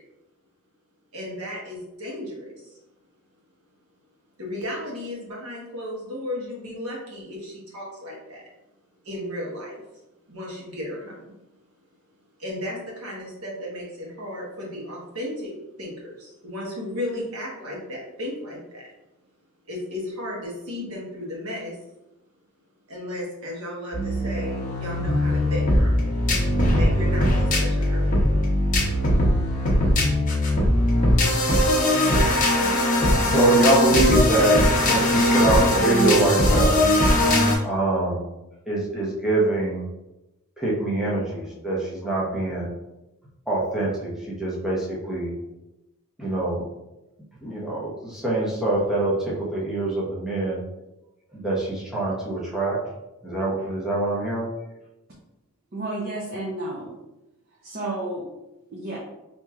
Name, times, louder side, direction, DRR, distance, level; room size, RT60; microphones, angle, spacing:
voice 1, 1.1-2.8 4.4-8.4 9.0-9.8 10.3-11.4 12.4-15.5 15.8-18.8 19.7-21.8 22.9-26.3 26.7-28.2, left 1 dB, 70° right, -4 dB, 1.3 m, -34 dB
sound 1, 23.9-37.5, left 1 dB, 35° left, 0.8 m, -20 dB
voice 2, 33.3-36.8 37.6-38.3 38.7-39.8 40.6-42.7 43.5-45.4 46.2-46.6 47.4-50.6 51.3-52.8 53.2-54.5, right 2 dB, ahead, -7 dB, 0.7 m, -24 dB
voice 3, 55.7-56.9 57.6-58.3 58.7-59.0, right 2 dB, 40° right, -4 dB, 0.6 m, -31 dB
4.4 x 2.8 x 2.4 m, 0.96 s
head